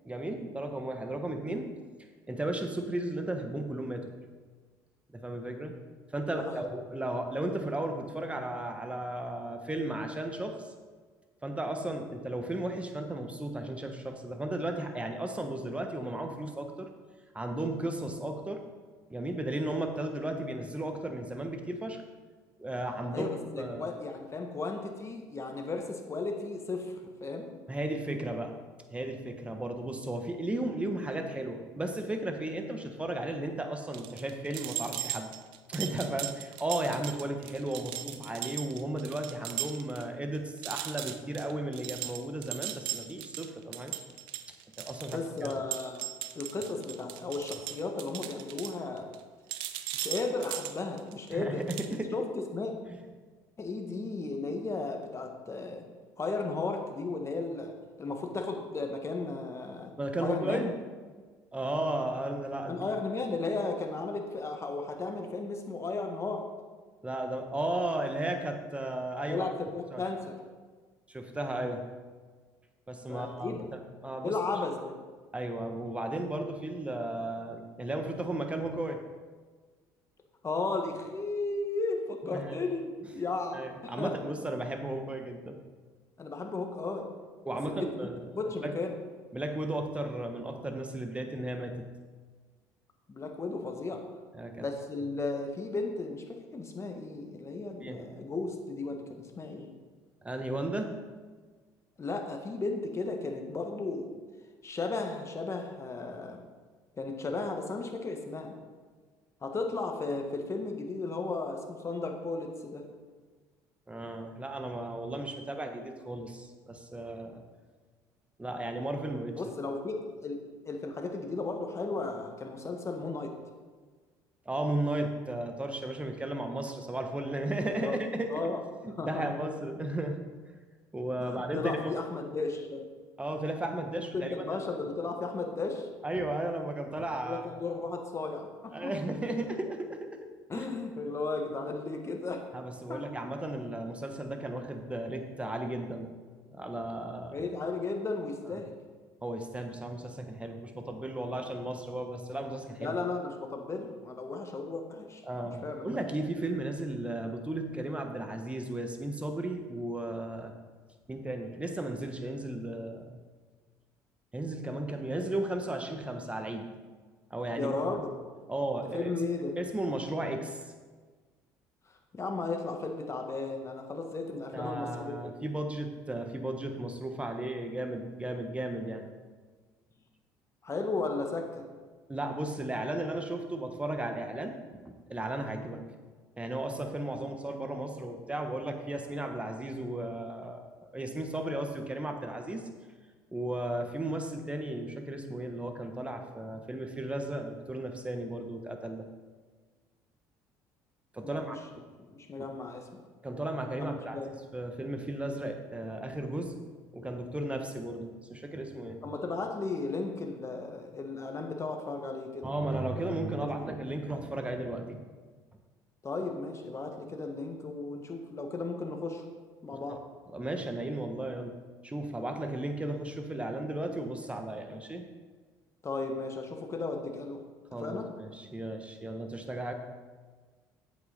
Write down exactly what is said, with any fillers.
جميل، ده رقم واحد. رقم اثنين، انت يا باشا السوبريز اللي انت هتحبهم كلهم ماتوا. انت فاهم الفكره؟ فانت لو لو, لو انت في الاول كنت بتتفرج على على فيلم عشان شخص، فانت اصلا انت لو فيلم وحش فانت مبسوط عشان شايف الشخص ده. فانت دلوقتي يعني اصلا بص دلوقتي هم معاهم فلوس اكتر، عندهم قصص اكتر، جميل، بدليل ان هم ابتدوا دلوقتي بينزلوا اكتر من زمان بكتير فشخ. آه عندهم آه يعني فاهم كوانتيتي يعني فيرسس كواليتي صفر، فاهم؟ هي دي الفكره بقى، هي دي الفكره برضه. بص هو في ليهم ليهم حاجات حلوه، بس الفكره في ايه؟ انت مش هتتفرج عليه لان انت اصلا انت شايف فيلم ما تعرفش فيه حد. انت فاهم؟ اه يا عم كواليتي حلوه ومصروف عليه، وهم دلوقتي عندهم اديتس احلى بكتير قوي من اللي كانت موجوده زمان، بس مفيش صفر طبعا. انت اصلا بس آه القصص بتاعت او الشخصيات اللي هم بيعملوها مش قادر احبها، مش قادر. شفت اسمها ايه دي اللي هي بتاعت ايرون هارت دي، واللي هي المفروض تاخد مكان مكان هوكاي؟ اه لا ايرون مان اللي هي كان عملت او هتعمل فيلم اسمه ايرون هارت. لا ده اه اللي هي كانت ايوه شفتها ايوه، بس ما اه ايه العبث ده؟ ايوه. وبعدين برضو في اللي هي المفروض تاخد مكان هوكاي. اه الاخير فكرتني يا عامة. بص انا بحب هوكاي جدا، انا بحب هوكاي وعامة بوتش مكان بلاك ويدو اكتر من اكتر الناس اللي اتضايقت ان هي ماتت. بلاك ويدو فظيع، بس في بنت مش فاكر كان اسمها ايه اللي هي جوست دي، ولا كان اسمها ايه؟ انهي واندا؟ لا في بنت كده كانت برضو شبه شبه كانت شبهها، بس انا مش فاكر اسمها. هتطلع في في الفيلم الجديد اللي هو اسمه ثاندر بوليتس ده. اه لا انا ما والله مش متابع جديد خالص، بس آه لا يعني مارفل ما بقتش. بص لو في ال- في الحاجات الجديده برضه حلوه، كان مسلسل مون نايت. اه مون نايت. آه، طرش يا باشا بيتكلم عن مصر، صباح الفل. اه تحيا مصر. وبعدين طلع في احمد داش ده، اه طلع في احمد داش شفت تقريبا. المشهد اللي طلع فيه احمد داش ايوه ايوه لما كان طالع لكن دور واحد صايع اللي هو يا جدعان ليه كده؟ اه بس بقول لك عامة المسلسل ده كان واخد ريت عالي جدا على ريت عالي جدا ويستاهل. هو يستاهل بصراحة. المسلسل كان حلو، مش بطبل له والله عشان مصر بقى، بس لا المسلسل كان لا حلو. لا لا مش بطبل له، لو وحش اقول وحش، مش آه. فاهم بقول لك ايه، في فيلم نازل آه، بطولة كريم عبد العزيز وياسمين صبري ومين تاني لسه ما نزلش. هينزل آه، هينزل كمان كام يوم، هينزل يوم خمسة وعشرين خمسة على العيد او يا يعني راجل. اه فيلم اس- ايه ده؟ اسمه المشروع اكس. يا عم هيطلع فيلم تعبان، انا خلاص زهقت من الافلام آه، المصريه. في بادجت في بادجت مصروف عليه جامد جامد جامد يعني. حلو ولا سكت؟ لا بص الاعلان اللي انا شفته، بتفرج على الاعلان، الاعلان هيعجبك. يعني هو اصلا فيلم معظمه متصور بره مصر وبتاع، وبقول لك في ياسمين عبد العزيز و ياسمين صبري قصدي وكريم عبد العزيز، وفي ممثل تاني مش فاكر اسمه ايه، اللي هو كان طالع في فيلم الفيل الازرق دكتور نفساني برضه اتقتل ده. كان طالع لا مع مش مش مجمع اسمه. كان طالع مع كريم انا عبد مش فاهم. العزيز في فيلم الفيل الازرق آه، اخر جزء، وكان دكتور نفسي برضه بس مش فاكر اسمه ايه. طب ما تبعت لي لينك ال- الاعلان بتاعه اتفرج عليه كده. اه ما انا لو كده ممكن ابعت لك اللينك نروح نتفرج عليه دلوقتي. طيب ماشي، ابعت لي كده اللينك ونشوف، لو كده ممكن نخش مع بعض. ماشي انا قايم والله. يلا شوف هبعت لك اللينك كده، خش شوف الاعلان دلوقتي وبص عليا ماشي. طيب ماشي، اشوفه كده واديك الو، خلاص اتفقنا؟ ماشي ماشي يلا انت مش محتاج حاجه.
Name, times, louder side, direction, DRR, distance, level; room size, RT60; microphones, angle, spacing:
voice 1, 0.0-1.7 2.3-4.1 5.1-5.7 6.1-10.7 11.4-16.9 17.3-18.6 19.1-22.0 22.6-23.9 27.7-28.6 28.9-35.3 35.7-43.9 44.8-45.5 51.3-52.2 52.9-53.0 60.0-60.7 61.5-62.9 67.0-69.5 69.9-70.0 71.1-71.9 72.9-74.4 75.3-79.0 82.3-82.6 83.5-85.6 87.4-88.3 88.6-88.8 89.3-91.8 94.3-94.7 97.8-98.1 100.2-100.9 113.9-117.4 118.4-119.4 124.4-128.4 128.8-130.6 130.9-132.0 133.2-134.6 136.0-137.5 138.7-140.3 140.5-140.7 142.5-146.1 146.5-147.5 148.5-148.6 149.2-152.9 155.3-160.5 161.1-163.2 164.3-166.7 167.3-167.8 168.5-169.1 169.6-170.7 174.5-179.1 182.1-185.8 186.4-192.6 193.3-199.1 201.1-201.6 202.4-202.5 203.2-204.2 204.5-206.5 206.9-209.0 212.4-215.0 219.9-220.0 220.3-221.6 221.8-225.0 227.7-229.7, right 1 dB, 15° right, 5 dB, 1.3 m, -35 dB
voice 2, 23.1-27.5 45.1-46.1 46.3-49.1 49.9-51.6 52.1-52.7 53.6-55.9 56.2-57.7 58.0-59.9 60.2-60.7 62.7-66.4 69.3-70.4 73.1-73.6 74.2-75.0 80.4-84.1 86.2-87.1 87.7-88.1 88.3-89.0 93.1-94.0 94.6-99.7 102.0-104.1 104.6-106.4 107.0-108.6 109.4-112.9 119.3-123.3 127.8-128.0 128.3-128.6 129.0-129.2 131.2-132.8 134.1-135.9 137.2-138.9 140.5-142.5 142.9-143.0 147.3-148.7 152.8-155.9 167.5-168.1 168.9-169.6 172.1-175.3 180.6-181.7 201.2-201.6 202.1-203.0 203.8-204.3 209.0-212.4 213.4-213.7 216.0-219.2 219.6-220.0 225.8-227.4 227.8-228.1, left 3 dB, 30° left, 3 dB, 1.5 m, -35 dB
Climbing Gear Jingling, 33.9-40.0 40.3-40.4 40.6-49.2 49.5-51.3 51.7-51.9, right 13 dB, 70° right, 0.5 m, -38 dB
8.2 x 8.0 x 4.1 m, 1.4 s
hypercardioid pair, 65°, 9 cm